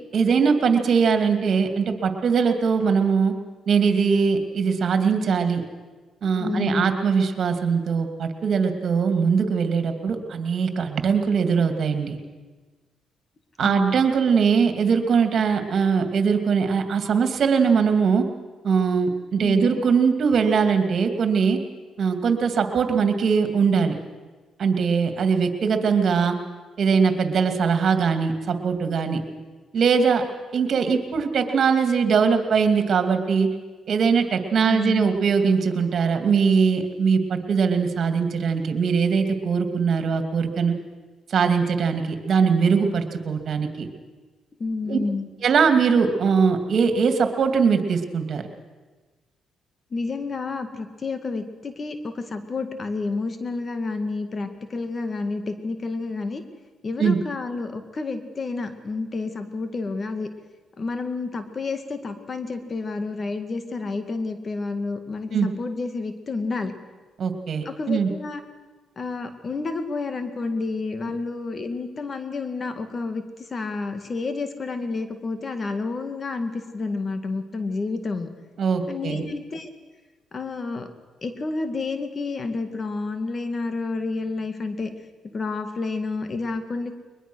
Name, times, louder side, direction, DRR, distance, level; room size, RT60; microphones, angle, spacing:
voice 1, 0.1-3.3 3.7-5.6 6.2-12.2 13.6-18.2 18.6-21.6 22.0-23.9 24.6-26.4 26.8-29.2 29.7-30.2 30.5-33.5 33.9-40.7 41.3-43.9 44.9-45.0 45.4-48.4 57.0-57.2 65.3-65.5 67.2-68.1 78.6-79.2, right 5 dB, 60° right, 7 dB, 2.5 m, -21 dB
voice 2, 6.4-6.9 13.6-13.9 19.4-19.9 34.6-35.1 44.6-45.3 49.9-56.4 56.8-60.3 60.8-66.7 67.6-68.4 69.0-73.2 73.5-78.3 78.9-79.7 80.3-80.9 81.2-84.9 85.2-87.0, left 3 dB, 40° left, 8 dB, 2.2 m, -29 dB
22.0 x 21.0 x 6.4 m, 1.3 s
supercardioid pair, 70°, 0 cm